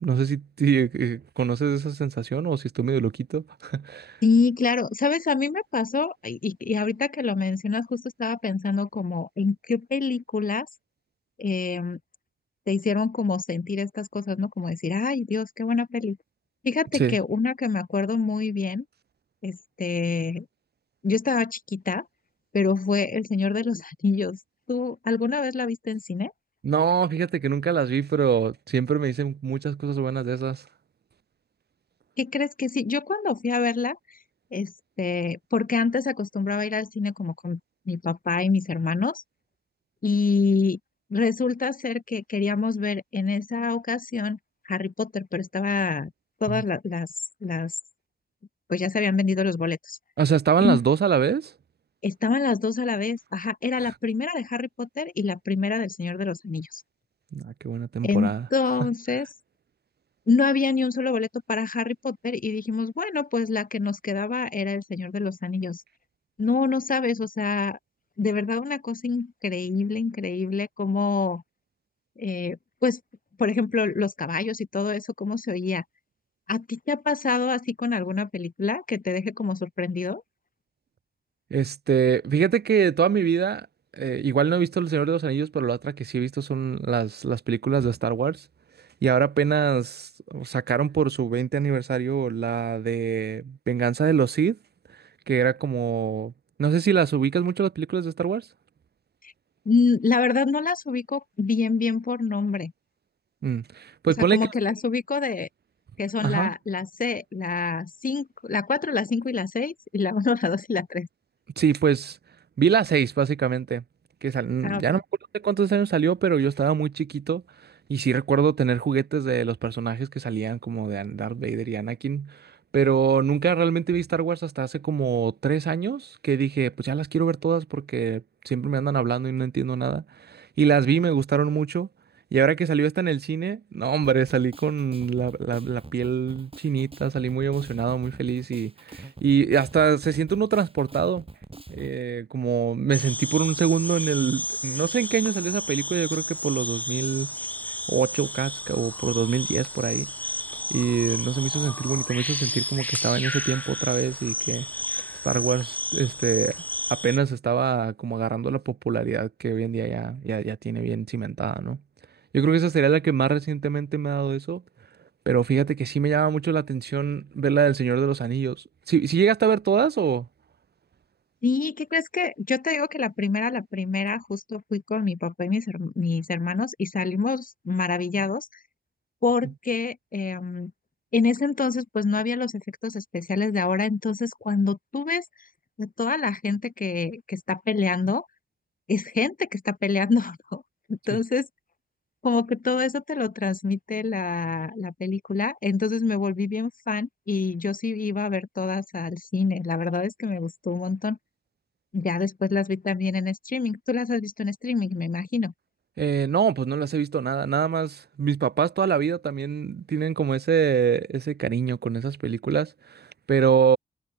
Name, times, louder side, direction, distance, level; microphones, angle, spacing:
voice 1, 0.0-4.2 16.9-17.2 26.6-30.6 46.5-46.6 50.2-51.5 57.3-58.5 81.5-83.7 84.0-88.4 89.0-94.6 95.3-96.3 96.6-98.5 103.4-104.5 106.2-106.5 111.6-112.2 112.6-113.8 114.2-115.0 115.3-117.4 117.9-131.9 132.3-141.3 141.7-147.3 147.9-150.1 150.7-154.7 155.2-156.6 156.9-161.8 162.3-164.6 165.3-170.3 206.0-213.8, right 7 dB, 70° right, 0.9 m, -24 dB
voice 2, 4.2-10.7 11.4-12.0 12.7-16.2 16.6-18.8 19.4-20.4 21.0-22.0 22.5-24.4 24.7-26.3 32.2-34.0 34.5-34.7 35.0-37.6 37.9-39.2 40.0-40.8 41.1-44.4 44.7-46.1 46.4-47.1 47.4-47.7 48.7-50.0 50.6-50.8 52.0-56.8 58.0-59.3 60.3-65.8 66.4-67.8 68.2-71.4 72.2-73.0 73.4-75.8 76.5-80.2 99.7-102.7 104.2-105.5 106.0-111.1 114.6-114.8 171.4-178.5 179.2-180.7 181.1-185.2 185.8-188.3 188.9-190.6 190.9-191.5 192.2-201.2 201.9-205.5, left 4 dB, 55° left, 2.6 m, -26 dB
Drum kit, 134.0-142.0, right 2 dB, 35° right, 7.9 m, -44 dB
sound 1, 142.9-157.2, left 1 dB, 10° left, 1.1 m, -31 dB
cardioid pair, 50°, 17 cm